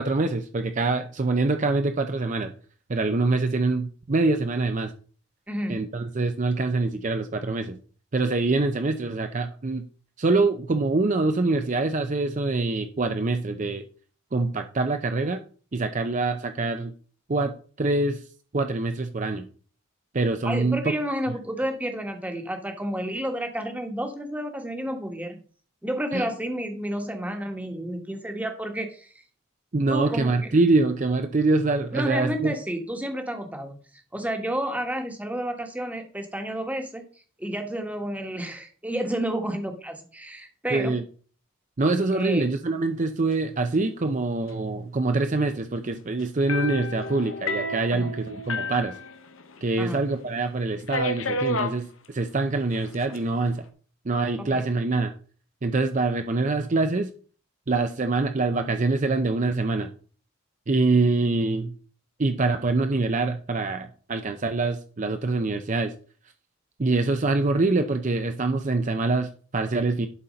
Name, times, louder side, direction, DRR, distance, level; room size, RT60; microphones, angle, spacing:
voice 1, 0.0-2.5 2.9-4.9 5.7-7.8 8.1-9.8 10.2-13.8 14.3-15.4 15.7-16.9 17.3-17.5 17.8-18.2 18.5-19.5 20.1-20.9 26.1-26.3 29.7-32.5 40.7-41.0 41.8-49.0 49.6-53.6 54.1-55.1 55.6-57.1 57.7-59.9 60.7-61.7 62.2-65.9 66.8-70.1, right 3 dB, 35° right, 6 dB, 0.5 m, -25 dB
voice 2, 5.5-5.9 20.4-25.4 25.8-29.1 29.9-30.5 31.9-33.8 34.1-37.0 37.4-41.0 42.1-42.5 47.9-48.1 49.8-50.0 54.4-54.6, right 1 dB, 5° right, 5 dB, 1.2 m, -31 dB
sound 1, 46.5-49.7 50.0-50.1 50.9-51.8 52.7-53.2, left 1 dB, 80° left, 1.0 m, -31 dB
11.0 x 4.3 x 5.2 m, 0.41 s
head